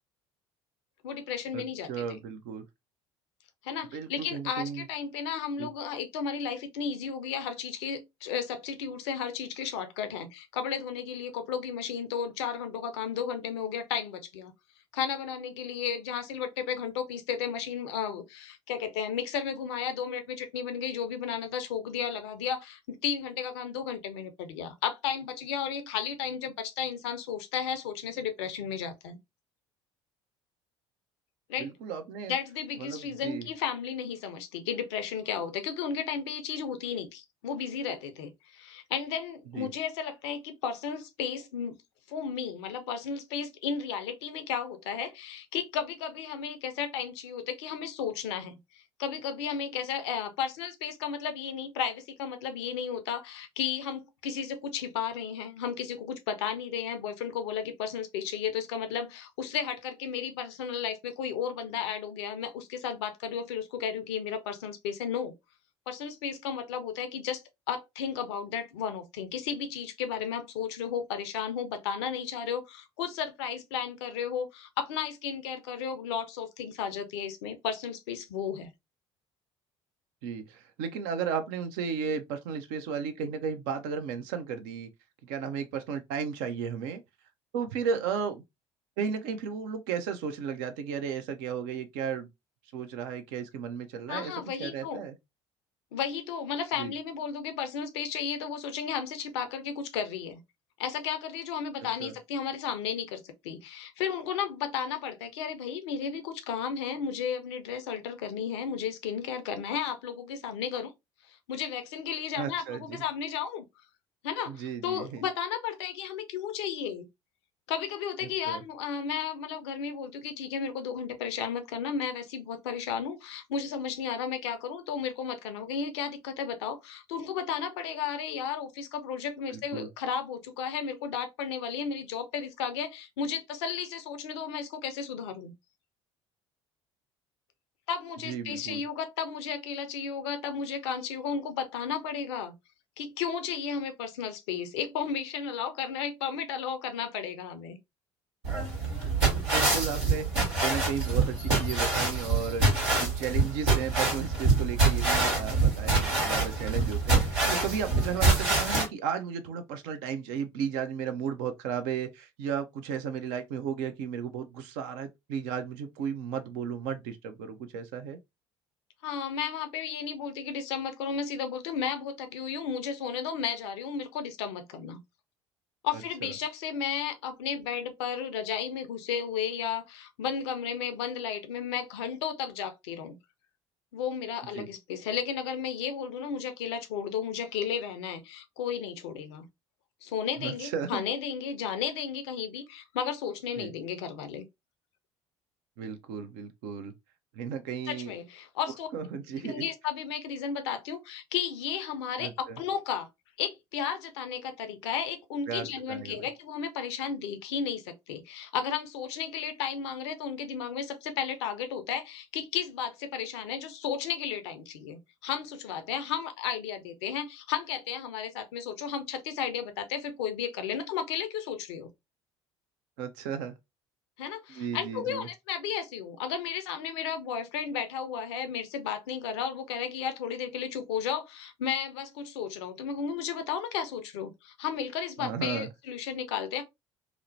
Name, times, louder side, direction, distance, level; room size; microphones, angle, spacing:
voice 1, 1.0-2.2 3.6-14.5 14.9-29.2 31.5-31.7 32.3-41.8 42.1-65.3 65.9-78.7 94.1-95.0 95.9-100.4 100.8-110.9 111.5-113.6 114.2-117.1 117.7-135.5 137.9-142.5 143.0-147.8 169.0-175.0 175.8-183.2 183.9-189.5 190.0-194.5 197.9-198.9 199.4-203.1 203.4-221.9 224.2-236.6, left 7 dB, 75° left, 0.5 m, -34 dB
voice 2, 1.9-2.6 3.9-4.9 5.6-5.7 31.6-32.3 32.8-33.5 39.5-39.7 80.2-84.9 85.2-87.0 87.5-88.4 89.0-92.3 92.7-94.3 94.6-95.2 96.8-96.9 102.0-102.1 112.4-113.0 114.5-115.2 118.2-118.6 129.5-129.9 138.2-138.8 149.5-150.3 150.6-168.2 176.2-176.3 184.5-184.7 190.4-191.0 193.6-193.7 195.8-196.9 197.3-198.1 198.9-199.7 202.2-202.6 205.5-206.3 223.0-223.6 224.5-225.3 235.2-235.7, right 7 dB, 70° right, 0.5 m, -34 dB
sound 1, 148.4-158.8, right 3 dB, 85° right, 1.5 m, -26 dB
2.9 x 2.0 x 2.6 m
hypercardioid pair, 60°, 14 cm